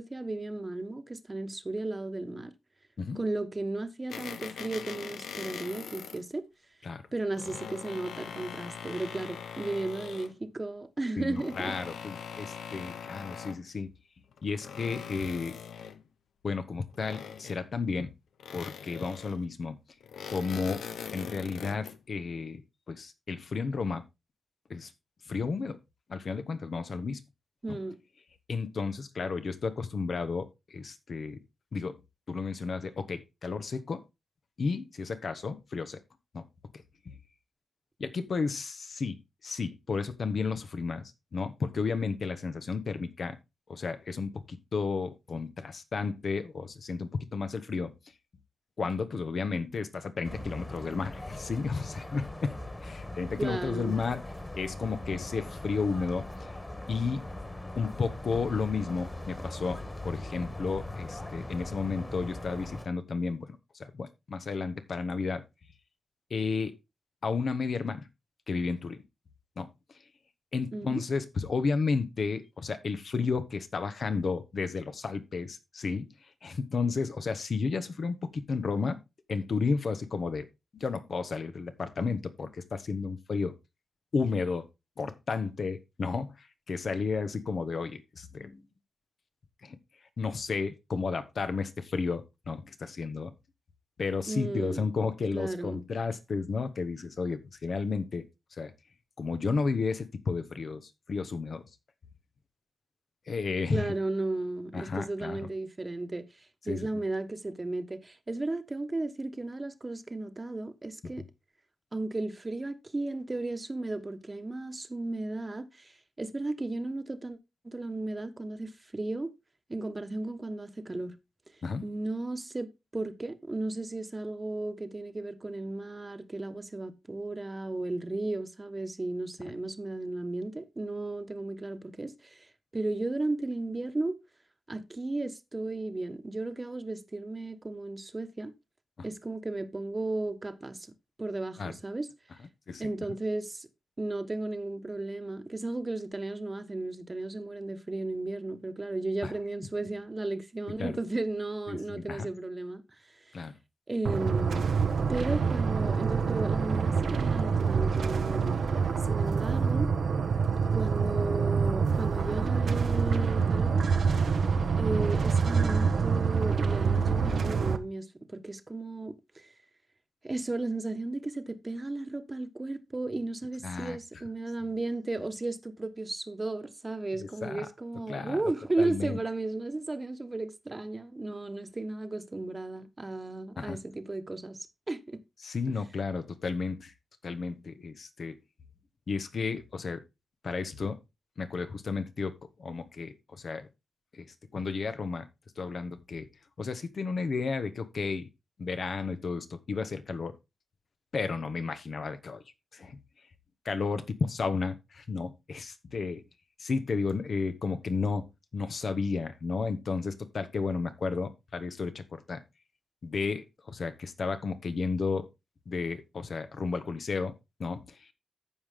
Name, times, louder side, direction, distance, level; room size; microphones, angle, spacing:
voice 1, 0.0-2.5 3.1-6.5 7.1-11.8 27.6-28.0 53.4-54.0 70.7-71.0 94.3-94.8 95.3-95.8 103.7-106.2 106.6-111.2 111.9-117.4 117.6-119.3 119.7-121.2 121.8-132.5 132.7-134.2 134.7-138.5 139.0-140.9 141.2-142.1 142.8-143.7 144.0-152.8 153.9-154.7 155.1-158.6 159.0-159.9 160.7-163.8 164.8-169.5 170.2-185.2, right 2 dB, 35° right, 1.3 m, -34 dB
sound 1, 4.1-6.2 7.1-10.4 11.3-13.7 14.3-16.1 16.9-17.8 18.4-19.5 20.0-22.0, left 7 dB, 85° left, 0.7 m, -42 dB
voice 2, 11.1-13.9 14.4-15.6 16.4-18.1 18.5-19.8 20.3-20.8 21.1-22.6 22.9-24.0 24.7-24.9 25.3-25.8 26.1-27.2 27.7-27.8 28.5-31.4 31.7-31.9 32.3-34.0 34.6-36.0 36.3-36.4 37.0-37.1 38.0-41.0 41.3-43.4 43.7-47.9 48.8-52.5 52.8-54.2 54.5-56.5 56.9-57.2 57.7-65.4 66.3-66.8 67.2-68.1 68.5-69.0 69.6-69.7 70.5-76.1 76.4-79.0 79.3-80.5 80.7-83.5 84.1-84.7 85.0-88.6 89.6-89.8 90.2-93.3 94.0-98.3 98.6-98.7 99.2-101.6 103.3-103.9 104.7-105.5 106.7-106.9 121.6-121.9 139.0-139.1 141.6-141.7 142.7-142.8 149.2-149.3 150.8-151.0 151.7-152.3 153.3-153.5 173.6-174.0 177.2-177.7 178.1-178.4 178.8-179.2 183.6-183.8 185.4-186.9 187.2-188.3 189.1-190.0 190.4-191.0 191.4-193.7 194.1-195.3 195.6-196.3 196.6-198.3 198.6-200.4 201.1-202.4 202.7-203.0 203.6-206.2 206.6-208.2 208.5-212.4 213.0-215.3 215.7-217.3 217.6-218.1, left 4 dB, 65° left, 1.3 m, -32 dB
sound 2, 50.2-62.9, left 1 dB, 25° left, 2.1 m, -40 dB
sound 3, 154.1-167.8, right 5 dB, 75° right, 1.0 m, -26 dB
14.0 x 5.2 x 3.7 m
supercardioid pair, 40°, 0 cm